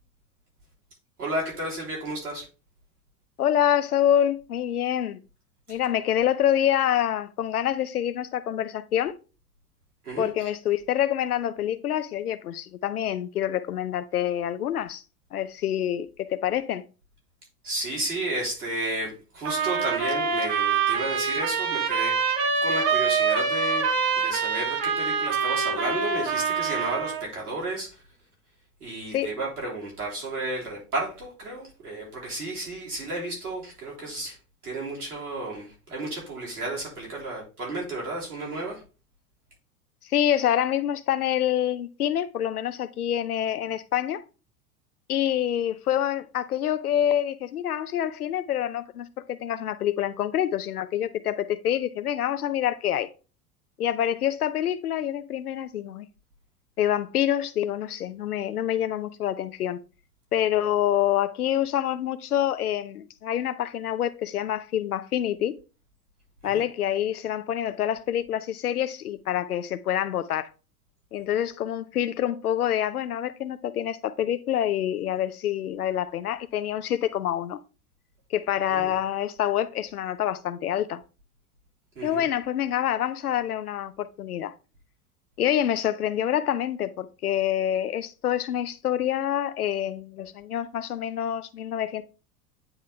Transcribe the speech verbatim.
Hola, ¿qué tal Silvia? ¿Cómo estás? Hola, Saúl, muy bien. Mira, me quedé el otro día con ganas de seguir nuestra conversación Ujú. porque me estuviste recomendando películas y oye, pues yo también quiero recomendarte algunas, a ver si, ¿qué te parecen? Sí, sí, este, justo también me te iba a decir eso, me quedé con la curiosidad de, de saber de qué película estabas hablando. Me dijiste que se llamaba Los Pecadores y te iba Sí, a preguntar sobre el reparto, creo, eh, porque sí, sí, sí la he visto, creo que es, tiene mucho, hay mucha publicidad de esa película actualmente, ¿verdad? Es una nueva. sí, o sea, ahora mismo está en el cine, por lo menos aquí en, eh, en España, y fue aquello que dices, mira, vamos a ir al cine, pero no, no es porque tengas una película en concreto, sino aquello que te apetece ir y dices, venga, vamos a mirar qué hay. Y apareció esta película y yo de primeras digo, "Uy, de vampiros, digo, no sé, no me, no me llama mucho la atención. Pero aquí usamos mucho, eh, hay una página web que se llama Film Affinity, Ujú. ¿vale? Que ahí se van poniendo todas las películas y series y para que se puedan votar. Y entonces como un filtro un poco de, ah, bueno, a ver qué nota tiene esta película y, y a ver si vale la pena. Y tenía un siete coma uno, que Mm, para esta web es una nota bastante alta. Pero ujú. bueno, pues venga, va, vamos a darle una oportunidad. Y oye, me sorprendió gratamente porque esto es una historia en los años más o menos mil novecientos.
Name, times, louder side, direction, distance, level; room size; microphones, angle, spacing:
voice 1, 1.2-2.5 5.7-5.8 10.0-10.3 17.6-22.2 22.6-28.0 28.8-34.4 34.6-38.8 66.4-66.6 78.7-78.9 81.9-82.2, right 2 dB, 85° right, 3.3 m, -32 dB
voice 2, 3.4-5.2 5.7-9.1 10.2-15.0 15.3-16.8 29.1-29.3 40.1-44.2 45.1-53.1 53.8-56.1 56.8-59.8 60.3-65.5 66.4-70.5 71.1-77.6 78.3-81.0 82.0-84.5 85.4-92.0, left 11 dB, 80° left, 0.7 m, -26 dB
sound 1, 19.4-27.2, right 5 dB, 45° right, 1.6 m, -25 dB
9.3 x 3.7 x 3.3 m
figure-of-eight pair, 85°, 44 cm